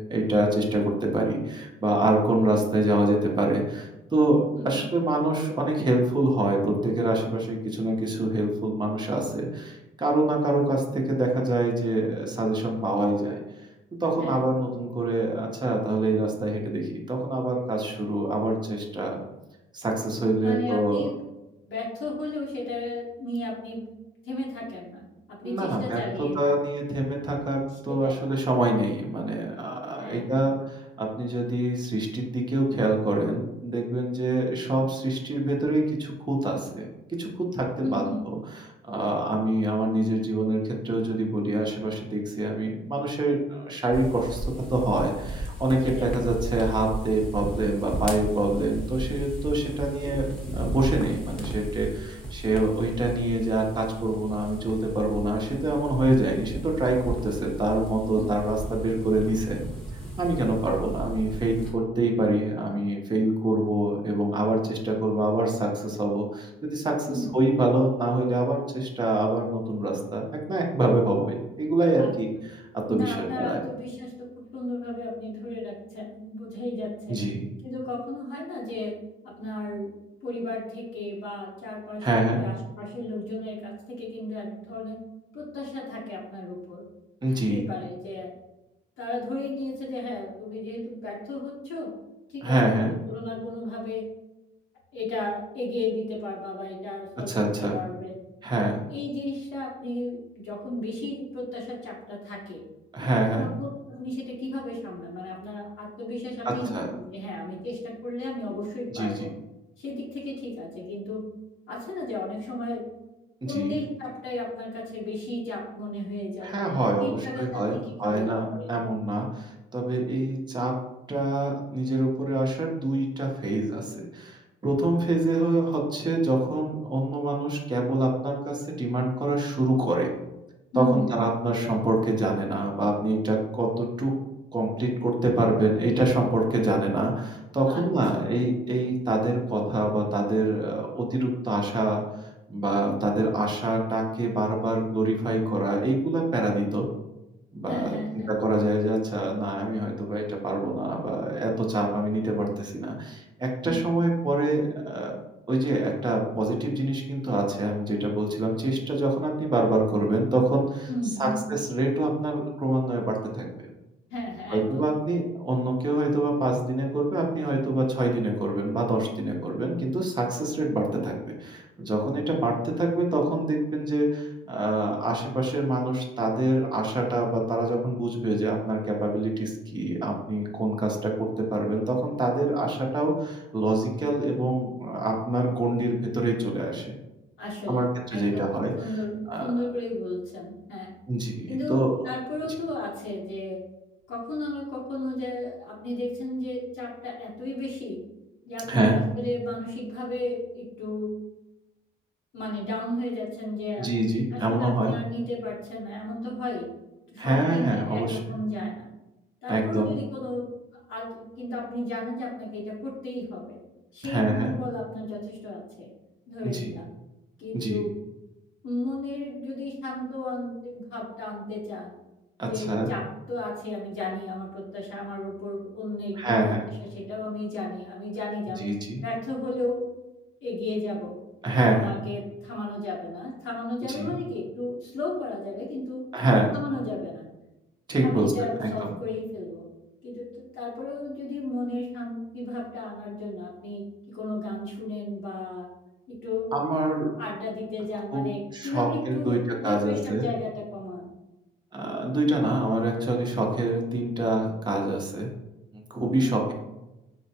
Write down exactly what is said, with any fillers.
এটা চেষ্টা করতে পারি বা আর কোন রাস্তায় যাওয়া যেতে পারে। তো হুম। আসলে মানুষ অনেক হেল্পফুল হয়। প্রত্যেকের আশেপাশে কিছু না কিছু হেল্পফুল মানুষ আছে। কারো না কারো কাছ থেকে দেখা যায় যে সাজেশন পাওয়াই যায়। তখন হ্যাঁ। আবার নতুন করে আচ্ছা তাহলে এই রাস্তায় হেঁটে দেখি। তখন আবার কাজ শুরু, আবার চেষ্টা। সাকসেস হইলে মানে তো আপনি ব্যর্থ হলেও সেটা নিয়ে আপনি থেমে থাকেন না। আপনি না, চেষ্টা চালিয়ে ব্যর্থতা যান। নিয়ে থেমে থাকার তো সেটাই। আসলে সময় নেই। মানে আ হ্যাঁ। এটা আপনি যদি সৃষ্টির দিকেও খেয়াল করেন, দেখবেন যে সব সৃষ্টির ভেতরেই কিছু খুঁত আছে। কিছু খুঁত থাকতে হুম, হুম। বাধ্য। আ আমি আমার নিজের জীবনের ক্ষেত্রেও যদি বলি আশেপাশে দেখছি আমি মানুষের আ শারীরিক অসুস্থতা তো হয়। অনেকের সেটাই। দেখা যাচ্ছে হাতে প্রবলেম বা পায়ে প্রবলেম। তো সে তো সেটা নিয়ে আ বসে নেই। মানে সে টে সে ওইটা নিয়ে যে আর কাজ করব না, আমি চলতে পারব না, সে তো এমন হয়ে যায়নি। সে তো ট্রাই করতেছে। তার মতো তার রাস্তা বের করে নিছে। আমি কেন পারব না? আমি ফেইল করতেই পারি। আমি ফেইল করব এবং আবার চেষ্টা করব, আবার সাকসেস হব। যদি সাকসেস হুম। হই ভালো, না হইলে আবার চেষ্টা, আবার নতুন রাস্তা। এক না একভাবে হবই। এগুলাই আরকি আচ্ছা। না আত্মবিশ্বাস আপনার বাড়ায়। আত্মবিশ্বাস তো খুব সুন্দরভাবে আপনি ধরে রাখছেন। বোঝাই যাচ্ছে। জি। কিন্তু কখনো হয় না যে আপনার পরিবার থেকে বা হ্যাঁ, চারপাশের হ্যাঁ। আশেপাশের লোকজনের কাছ থেকে কিন্তু এক ধরনের প্রত্যাশা থাকে আপনার উপর। জি। থাকতেই পারে যে তারা ধরেই নিয়েছে যে হ্যাঁ, তুমি যেহেতু ব্যর্থ হচ্ছ, ঠিক আছে হ্যাঁ, হ্যাঁ। তুমি কোনো না কোনোভাবে এটা এগিয়ে দিতে পারবা বা এটা সলভ আচ্ছা, করতে আচ্ছা। পারবে। তো হ্যাঁ। এই জিনিসটা আপনি যখন বেশি প্রত্যাশার চাপটা থাকে, হ্যাঁ, হ্যাঁ। তখন আপনি সেটা কিভাবে সামলান? মানে আপনার আত্মবিশ্বাস আপনি আচ্ছা। যে হ্যাঁ, আমি চেষ্টা করলে আমি অবশ্যই জি, পারব। জি। সেদিক থেকে ঠিক আছে। কিন্তু আছে না যে অনেক সময় জি। অন্যের চাপটাই আপনার কাছে বেশি চাপ মনে হয়ে যায়। হ্যাঁ, হয়। সেই অবশ্যই জায়গাতে হয়। আপনি হয় কিভাবে না, ই করেন? এমন না। তবে এই চাপটা নিজের উপরে আসার দুই টা ফেজ আছে। প্রথম ফেজে হ হচ্ছে যখন অন্য মানুষ কেবল আপনার কাছে ডিমান্ড করা শুরু করে। হুম, তখন হুম। তারা আপনার সম্পর্কে জানে না বা আপনি এটা কতটুক কমপ্লিট করতে পারবেন এইটা সম্পর্কে জানে না। তখন না আচ্ছা। এই, এই তাদের কথা বা তাদের আ অতিরিক্ত আশা বা তাদের আশাটাকে বারবার গ্লোরিফাই করা এইগুলা প্যারা দিত। বা হ্যাঁ, হ্যাঁ, হ্যাঁ। চিন্তা করা যায় যে আচ্ছা না আমি হয়তোবা এটা পারব না বা এত চাপ আমি নিতে পারতেছি না। একটা হুম, সময় পরে আ ওই যে একটা পজিটিভ জিনিস কিন্তু আছে আমি যেটা বলছিলাম চেষ্টা যখন আপনি বারবার করবেন তখন হুম, হুম। সাকসেস রেটও আপনার ক্রমান্বয়ে বাড়তে থাকবে। হ্যাঁ, হ্যাঁ, একদম। হয়তোবা আপনি অন্য কেউ হয়তোবা পাঁচ দিনে করবে, আপনি হয়তোবা ছয় দিনে করবেন বা দশ দিনে করবেন। কিন্তু সাকসেস রেট বাড়তে থাকবে। যখন এটা বাড়তে থাকবে তখন দেখবেন যে আ আশেপাশের মানুষ তাদের আশাটা বা তারা যখন বুঝবে যে আপনার ক্যাপাবিলিটিস কি, আপনি কোন কাজটা করতে পারবেন, তখন তাদের আশাটাও লজিক্যাল এবং আ আপনার গণ্ডির ভেতরেই চলে আসে। আমার আসলেই ক্ষেত্রে একদম যেইটা খুব হয়। সুন্দর, আ সুন্দর করেই বলছেন। হ্যাঁ। জি, কিন্তু তো তারপরেও জি, তো আছে যে কখনো না কখনো যে আপনি দেখছেন যে চাপটা এতই বেশি যে আপনি হ্যাঁ, আসলে মানসিকভাবে একটু মানে ডাউন হয়ে যাচ্ছেন যে জি, জি, আসলে এমনও আপনি হয়। আর নিতে পারছেন না। এমন তো হয়ই। তো সব হ্যাঁ, দিন হ্যাঁ, কিন্তু অবশ্যই। একরকম যায় না। তারপরেও একদম। যদি কোনো আজ কিন্তু আপনি জানেন যে আপনাকে এটা করতেই হবে। সেই হ্যাঁ, হ্যাঁ। মনোবল আপনার যথেষ্ট আছে, ধরে জি, নিলাম। জি। কিন্তু মনের যদি শান্ত আনতে ভাবটা আনতে চান, যে আচ্ছা। চাপ তো আছে আমি জানি আমার প্রত্যাশা আমার উপর অন্যের কি হ্যাঁ, হ্যাঁ। প্রত্যাশা সেটাও আমি জানি। আমি জানি যে আমি জি, জি। ব্যর্থ হলেও এগিয়ে যাবো। হ্যাঁ, হ্যাঁ। আমাকে থামানো যাবে না। থামানো যাবে জি। মানে কি একটু স্লো করা যাবে কিন্তু হ্যাঁ, থামানো যাবে না। ঠিক আমি এটা বলছেন। সলভ একদম। করেই ফেলবো। কিন্তু ত তারপরেও যদি মনের শান্তি ভাবটা আনার জন্য আপনি কি কোনো গান শুনেন বা একটু আমার আড্ডা দিতে যান? খুব মানে কিভাবে শখের একটু দুই টা এই কাজ প্রেশার আছে। জায়গাটা কমান? আ দুই টা না, আমার অ্যাকচুয়ালি শখের তিন টা কাজ আছে। উম খুবই হুম, শখের।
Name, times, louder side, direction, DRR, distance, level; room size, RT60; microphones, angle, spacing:
voice 1, 0.1-13.4 14.0-19.2 19.7-21.0 25.4-36.8 37.2-59.6 60.2-73.6 77.1-77.5 82.0-82.4 87.2-87.7 92.4-92.9 97.3-97.8 98.4-98.8 102.9-103.5 106.4-106.9 108.9-109.3 113.5-113.7 116.4-120.8 121.1-130.1 130.8-134.1 134.5-146.8 147.5-155.1 155.5-160.9 161.2-163.7 164.5-186.9 187.7-188.7 189.3-189.5 191.1-192.0 198.7-199.0 203.8-205.0 207.2-208.3 209.5-209.9 214.0-214.5 216.4-216.7 217.5-217.8 222.4-222.9 226.2-226.6 228.6-229.0 231.4-231.9 233.9-234.1 236.1-236.5 237.9-238.9 246.5-247.2 248.1-250.3 251.7-255.3 255.7-256.5, right 1 dB, 20° right, 0 dB, 0.7 m, -26 dB
voice 2, 4.5-4.8 14.2-14.4 20.4-21.2 21.7-23.8 24.2-26.6 27.9-28.2 30.0-30.5 37.8-38.2 45.8-46.1 58.1-58.3 67.1-67.3 72.0-72.4 72.9-74.3 74.5-77.2 77.6-79.0 79.2-79.9 80.2-85.0 85.3-86.9 87.3-88.3 89.0-91.9 92.3-94.0 94.9-98.2 98.6-98.7 98.9-102.6 103.3-109.3 109.8-111.3 111.7-112.8 113.5-116.5 117.0-118.8 130.7-131.1 137.7-137.8 138.2-138.3 147.7-148.3 153.6-153.8 160.9-161.4 164.1-164.9 187.4-187.9 188.1-190.9 191.5-193.6 194.1-198.0 198.5-201.1 202.3-203.9 204.3-206.7 207.1-208.9 209.4-210.5 210.9-213.6 213.9-215.9 216.3-216.9 217.4-217.9 218.6-221.9 222.5-226.5 226.9-228.7 229.0-229.9 230.4-231.2 231.7-236.0 236.5-237.2 238.0-239.6 240.0-245.7 246.1-246.5 247.2-251.1 256.2-256.3, left 2 dB, 85° left, -5 dB, 1.0 m, -34 dB
sound 1, 43.9-61.7, right 1 dB, 5° left, 0.9 m, -35 dB
4.4 x 2.1 x 2.8 m, 0.95 s
cardioid pair, 90°, 20 cm